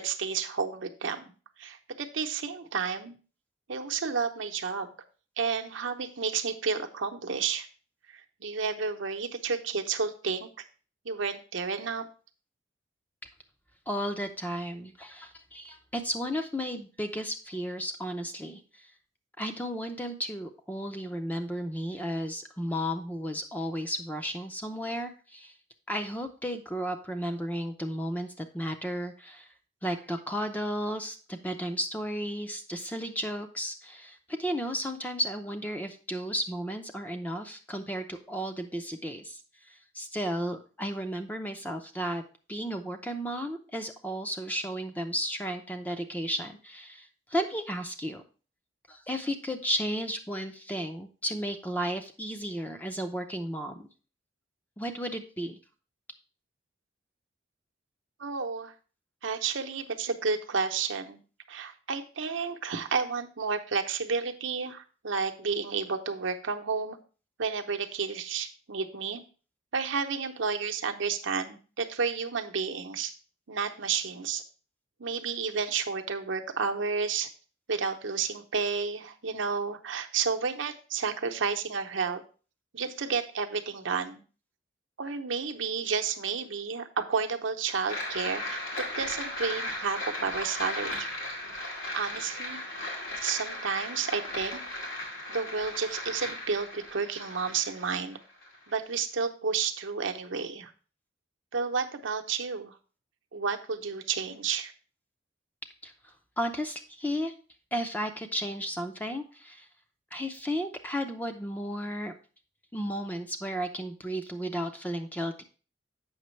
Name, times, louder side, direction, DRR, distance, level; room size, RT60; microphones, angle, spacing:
voice 1, 0.0-1.3 1.6-3.2 3.7-4.9 5.4-7.7 8.1-10.5 11.0-12.1 58.2-58.7 59.2-61.2 61.5-67.0 67.4-69.2 69.7-73.1 73.5-74.4 75.0-77.3 77.7-82.2 82.7-84.2 85.0-91.1 91.9-92.6 93.2-94.6 95.3-98.2 98.7-100.7 101.5-102.8 103.3-104.7, right 5 dB, 75° right, 5 dB, 0.8 m, -31 dB
voice 2, 13.9-18.9 19.4-25.5 25.9-29.5 29.8-42.2 42.5-48.2 48.9-53.9 54.8-55.6 105.8-107.3 107.7-109.7 110.1-112.1 112.7-115.4, equal, 10° left, 6 dB, 0.5 m, -34 dB
sound 1, 87.9-98.8, left 1 dB, 85° left, 2.2 m, -36 dB
7.9 x 6.0 x 3.1 m, 0.37 s
head